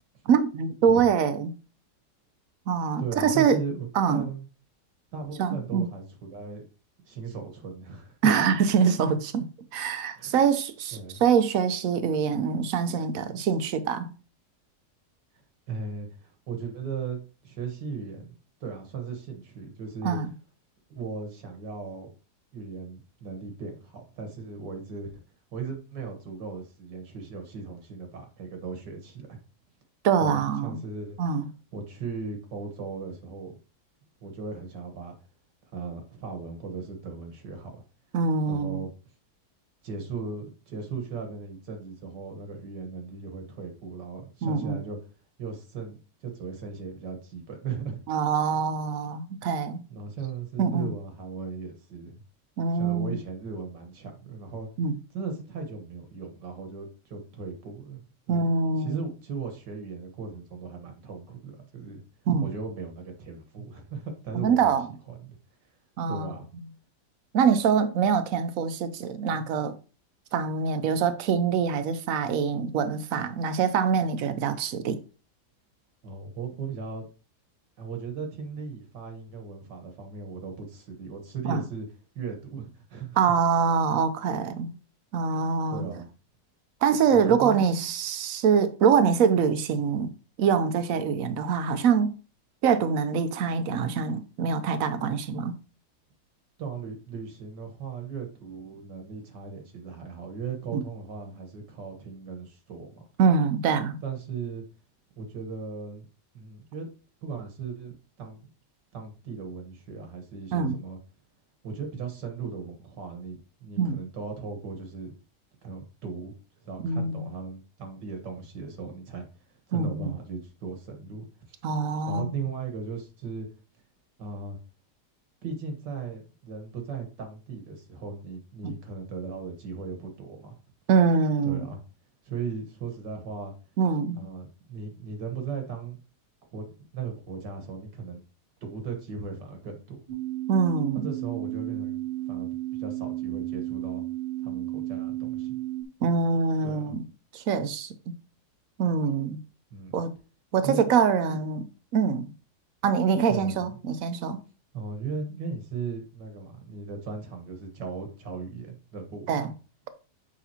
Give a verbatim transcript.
那很多诶。哦，这对啊，个是，就是我嗯，看大部分都说嗯，还处在新手村。新手村，所以对，所以学习语言算是你的兴趣吧？诶，我觉得学习语言，对啊，算是兴趣，就是嗯我想要语言能力变好，但是我一直我一直没有足够的时间去有系统性的把每个都学起来。对对啊，像啦，是嗯我去欧洲的时候，我就会很想要把呃法文或者是德文学好，然后嗯结束结束去那边的一阵子之后，那个语言能力就会退步，然后嗯嗯，想起来就又剩就只会剩一些比较基本的。哦，OK，然后像是日嗯嗯文、韩文也是，像我以嗯前日文蛮强的，然后嗯真的是太久没有用，然后就就退步了。嗯，其实嗯其实我学语言的过程中都还蛮痛苦的啦，就是我觉嗯，得我没有那个天赋，但是我蛮喜真的哦，欢的。对嗯，啊，那你说没有天赋是指哪个方面？比如说听力还是发音、文法，哪些方面你觉得比较吃力？哦，我我比较，啊，我觉得听力、发音跟文法的方面我都不吃力，我吃力的嗯，是阅读。哦，OK，哦，对啊，但是如果我觉得你是如果你是旅行用这些语言的话，好像阅读能力差一点，好像没有太大的关系吗？对啊，旅旅行的话，阅读能力差一点其实还好，因为沟通嗯的话还是靠听跟说嘛。嗯，对啊，但是我觉得，嗯，因为不管是当当地的文学啊，还是一些什嗯么，我觉得比较深入的文化，你你可能嗯都要透过就是可能读，就是要看懂嗯他们当地的东西的时候，你才真的有办法嗯，去做深入。然后哦，另外一个就是，呃，毕竟在人不在当地的时候，你你可能得到的机会又不多嘛。对嗯啊，所以说实在话，嗯呃，你你人不在当国那个国家的时候，你可能读的机会反而更多。那这时候我就会变成反而比较少机会接触到他们国家的东西。对啊，嗯，确实，嗯，嗯，我我自己因为个人，嗯，啊，你你可以先嗯说，你先说，哦，因为因为你是那个嘛，你的专长就是教教语言的部对分。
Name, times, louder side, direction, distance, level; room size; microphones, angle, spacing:
voice 1, 0.3-1.6 2.7-3.6 3.9-4.2 5.4-5.9 8.2-14.1 20.0-20.3 30.0-30.8 31.2-31.5 38.1-38.9 44.4-44.8 48.1-49.8 50.6-50.9 52.6-53.2 54.8-54.9 58.3-59.0 62.3-62.5 64.3-64.9 66.0-66.3 67.3-69.7 70.3-75.0 81.4-81.6 83.2-84.7 85.1-85.9 86.8-90.1 90.4-92.1 92.6-95.5 100.7-100.8 103.2-104.0 110.5-110.8 113.8-114.0 116.8-117.3 119.7-120.1 121.6-122.3 128.6-128.7 130.9-131.6 133.8-134.3 140.5-141.1 146.0-147.0 147.3-148.1 148.8-149.4 149.9-150.1 150.5-151.6 151.9-152.3 152.8-154.4 159.3-159.5, right 6 dB, 60° right, 1.0 m, -24 dB
voice 2, 3.0-4.5 5.1-6.6 7.1-8.3 10.2-10.4 10.9-11.2 15.7-18.3 18.6-20.2 20.9-22.1 22.5-25.1 25.5-29.4 30.2-31.2 31.7-33.5 34.2-35.2 35.7-37.8 38.5-38.9 39.8-45.0 45.4-48.0 48.5-48.6 49.9-52.2 52.7-54.7 55.1-58.0 58.3-58.5 58.8-62.0 62.4-64.8 65.1-65.4 66.1-66.5 76.0-77.1 77.8-81.9 82.2-83.3 85.7-86.1 87.1-87.9 96.6-103.0 104.0-104.6 105.2-106.1 106.3-106.9 107.2-108.5 108.9-111.0 111.6-115.1 115.6-116.3 116.6-119.3 119.7-121.6 122.0-123.5 124.2-124.6 125.4-130.6 131.4-131.8 132.2-133.5 134.2-136.0 136.5-138.2 138.6-140.2 141.0-142.0 142.3-144.1 144.4-145.6 146.6-147.0 149.7-150.0 150.6-150.9 151.3-151.4 153.3-153.6 154.7-159.4, right 5 dB, 85° right, 2.0 m, -37 dB
sound 1, 140.1-145.8, right 16 dB, 45° right, 0.6 m, -33 dB
7.5 x 5.2 x 2.9 m
omnidirectional pair, 1.8 m